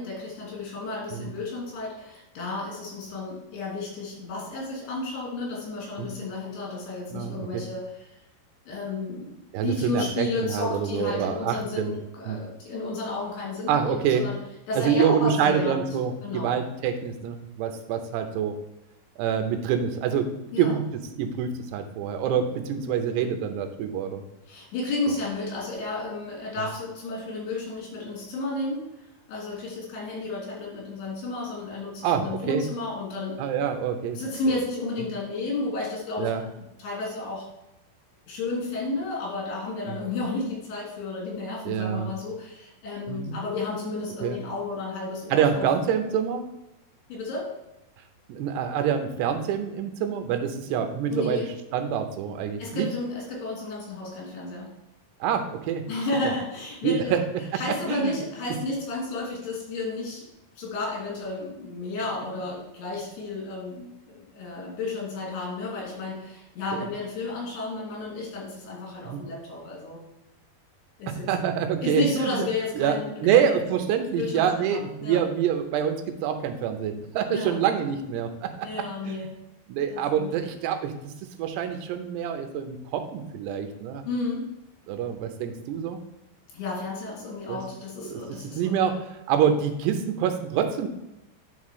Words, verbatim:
Der kriegt natürlich schon mal ein bisschen Mhm. Bildschirmzeit. Da ist es uns dann eher wichtig, was er sich anschaut, ne? Da sind wir schon ein Mhm. bisschen dahinter, dass er jetzt nicht Ah, okay. irgendwelche, ähm, Ja, das sind am Videospiele Rechnen halt oder zockt, die so halt oder in am unseren achtzehn. Sinn Mhm. äh, die in unseren Augen keinen Sinn Ah, ergeben, sondern okay. dass Also, er ihr eher auch was unterscheidet dann lernt. so Genau. gewalttechnisch, ne, was was halt so, äh, mit drin ist. Also, ihr Ja. das ihr prüft es halt vorher oder beziehungsweise redet dann da drüber, oder? Wir kriegen's ja mit. Also, er, ähm er darf Mhm. so zum Beispiel den Bildschirm nicht mit ins Zimmer nehmen. Also, er kriegt jetzt kein Handy oder Tablet mit in sein Zimmer, sondern er nutzt es in Ah, seinem okay. Wohnzimmer und dann Ah ja, okay, sitzen wir jetzt verstehe. nicht unbedingt Mhm. daneben, wobei ich das, glaube ich, Ja. teilweise auch schön fände, aber da haben wir dann Mhm. irgendwie auch nicht die Zeit für oder die Nerven, sagen wir mal Ja. so. Ähm, Mhm. aber wir haben zumindest irgendwie Okay. 'n Auge oder 'n halbes Hat Ohr er 'n drauf. Fernseher im Zimmer? Wie bitte? N äh, hat er 'n Fernseher im im Zimmer? Weil das ist ja mittlerweile Ne. Standard so eigentlich. Es gibt Nicht? im es gibt bei uns im ganzen Haus keinen Fernseher. Ah, okay, super. Wir heißt aber nicht heißt nicht zwangsläufig, dass wir nicht sogar eventuell mehr oder gleich viel, ähm, äh, Bildschirmzeit haben, ne? Weil ich meine, ja, wenn wir Okay. 'n Film anschauen, mein Mann und ich, dann ist es einfach halt aufm Mhm. Laptop. Also, ist jetzt ist nicht so, dass wir Okay, jetzt ja. kein Ne, keine verständlich. Ja, Bildschirmzeit haben. ne, Ja. wir wir bei uns gibt's auch kein Fernsehen. Schon Ja. lange nicht mehr. Ja, ne. Ne, aber d ich glaube, ich das ist wahrscheinlich schon mehr so im Kommen vielleicht, ne? Mhm. Oder was denkst du so? Ja, Fernseher ist irgendwie Das out. Das ist, äh es das ist ist nicht so mehr aber die Kisten kosten trotzdem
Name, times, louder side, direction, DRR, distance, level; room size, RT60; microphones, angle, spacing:
voice 1, 0.0-8.1 8.7-9.3 9.6-14.4 14.7-15.9 16.2-16.6 20.5-20.7 24.5-33.5 34.1-36.3 36.8-37.5 38.3-45.6 47.1-47.5 51.1-51.5 52.6-54.7 55.9-57.2 57.5-60.2 60.6-70.0 71.0-71.5 71.8-73.6 74.2-75.2 77.3-77.6 78.6-79.3 79.9-80.4 84.0-84.5 86.5-89.0, left 3 dB, 75° left, -4 dB, 4.7 m, -32 dB
voice 2, 7.1-7.6 9.5-12.0 12.3-12.4 13.7-14.2 14.7-18.6 19.2-20.8 21.2-24.2 26.6-26.7 32.0-32.6 33.4-34.2 36.2-36.4 39.9-40.0 41.7-42.1 43.1-43.4 44.2-44.4 45.3-46.4 48.3-52.9 55.2-55.9 56.2-56.3 56.8-57.6 57.9-58.1 66.7-66.9 69.0-69.2 71.1-72.5 72.8-79.2 79.7-81.1 81.4-84.0 84.9-86.0 87.5-87.6 88.0-88.2 88.6-90.9, right 8 dB, 85° right, 7 dB, 2.9 m, -26 dB
10.5 x 5.7 x 3.2 m, 0.91 s
omnidirectional pair, 4.8 m